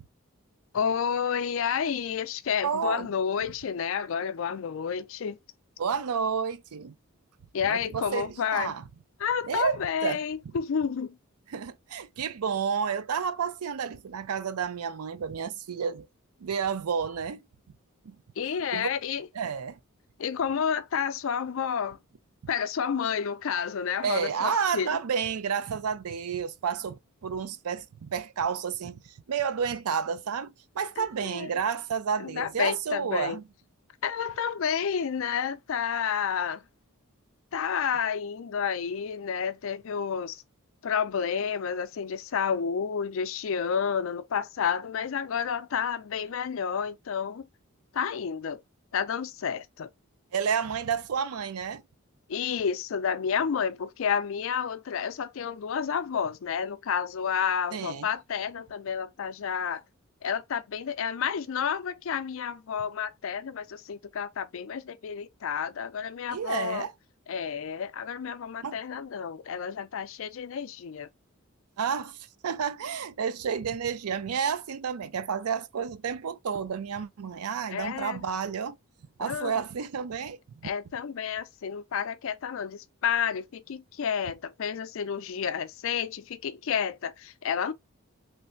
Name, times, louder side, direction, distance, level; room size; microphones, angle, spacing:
voice 1, 0.7-5.4 7.5-8.7 9.2-11.2 18.4-19.3 20.2-22.0 22.5-25.0 31.0-31.5 32.2-33.4 34.0-36.6 37.5-40.4 40.8-47.5 47.9-48.6 48.9-49.9 52.3-59.8 60.2-66.8 67.3-71.1 77.7-78.2 79.2-79.5 80.6-87.7, left 7 dB, 60° left, 0.4 m, -30 dB
voice 2, 2.6-3.1 5.8-6.9 7.6-8.8 9.5-10.2 11.5-16.1 16.4-17.4 18.0-18.2 18.7-18.9 19.3-19.8 24.0-33.4 50.3-51.8 57.7-58.1 66.3-66.9 68.6-68.8 71.8-78.8 79.2-80.7, right 6 dB, 85° right, 0.5 m, -31 dB
3.3 x 3.1 x 2.6 m
head